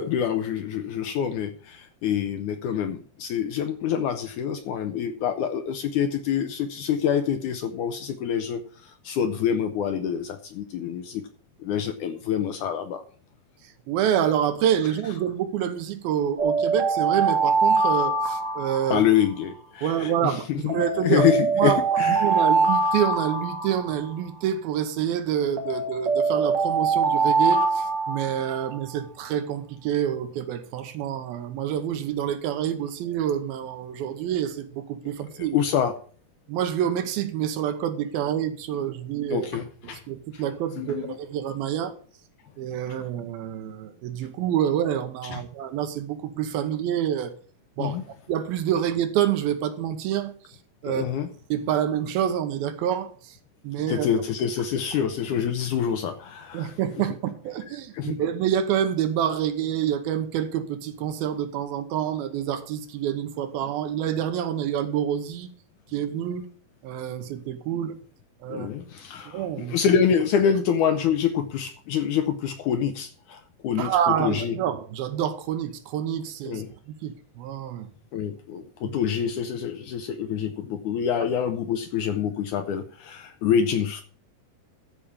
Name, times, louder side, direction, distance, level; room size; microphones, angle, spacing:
voice 1, 0.0-11.2 11.6-13.0 18.9-20.8 21.0-22.4 35.4-35.9 39.3-40.0 40.3-40.4 40.8-41.1 45.2-45.4 47.8-48.0 50.8-51.3 53.9-56.7 57.9-58.2 68.5-74.6 76.5-76.7 78.1-84.0, left 8 dB, 75° left, 1.9 m, -26 dB
voice 2, 13.9-19.0 19.8-21.3 21.6-21.8 22.1-35.6 36.5-39.5 39.8-41.9 42.6-47.3 47.8-48.0 48.3-50.3 50.8-51.1 51.5-53.4 53.6-54.1 56.5-65.5 65.9-66.5 66.8-68.0 68.4-68.7 69.3-69.7 73.8-77.9 78.9-79.0, right 10 dB, 80° right, 2.9 m, -27 dB
sound 1, 16.4-19.6 20.7-24.4 25.6-28.8, right 4 dB, 45° right, 1.5 m, -23 dB
13.0 x 5.0 x 7.0 m
omnidirectional pair, 4.3 m